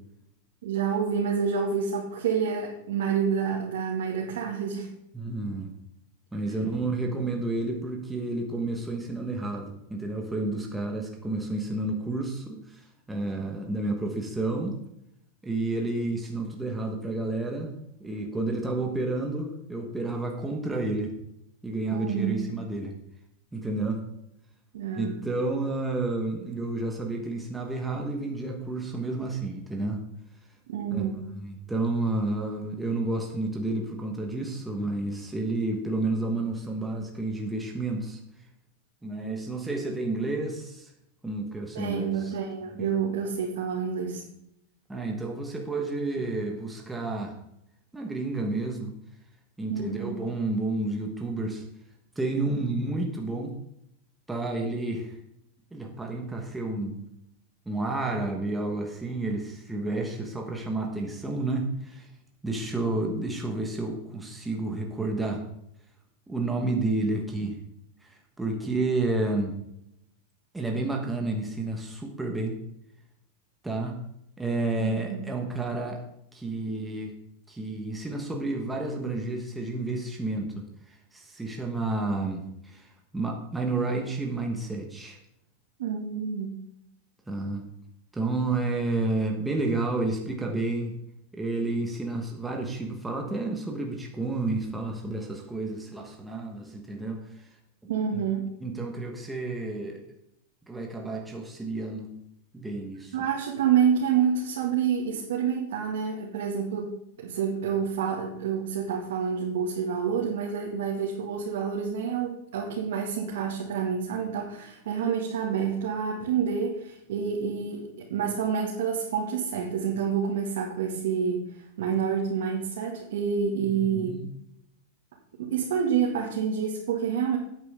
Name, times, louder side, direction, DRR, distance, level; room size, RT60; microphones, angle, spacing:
voice 1, 0.6-4.9 21.9-22.5 24.7-25.2 30.7-31.2 41.7-44.2 49.7-50.2 74.8-75.3 85.8-86.6 97.9-98.5 103.1-106.9 107.2-124.2 125.4-127.4, right 7 dB, 80° right, -2 dB, 2.1 m, -28 dB
voice 2, 5.1-5.7 6.3-14.7 15.4-17.7 18.0-21.1 21.6-22.9 23.5-24.0 25.0-30.0 30.9-38.2 39.0-40.9 41.2-42.3 42.7-42.9 44.9-47.4 47.9-48.9 49.6-51.6 52.2-53.5 54.3-55.1 55.7-57.0 57.7-62.1 62.4-65.5 66.3-67.6 68.0-69.5 70.5-72.6 73.6-74.0 74.4-76.0 76.3-77.1 77.5-85.2 87.3-87.7 88.1-90.9 91.3-97.2 98.1-98.2 98.6-100.1 100.7-102.1 102.5-103.2 123.6-124.3, right 2 dB, 5° right, 1 dB, 1.3 m, -30 dB
11.0 x 8.8 x 3.7 m, 0.79 s
supercardioid pair, 150°, 0 cm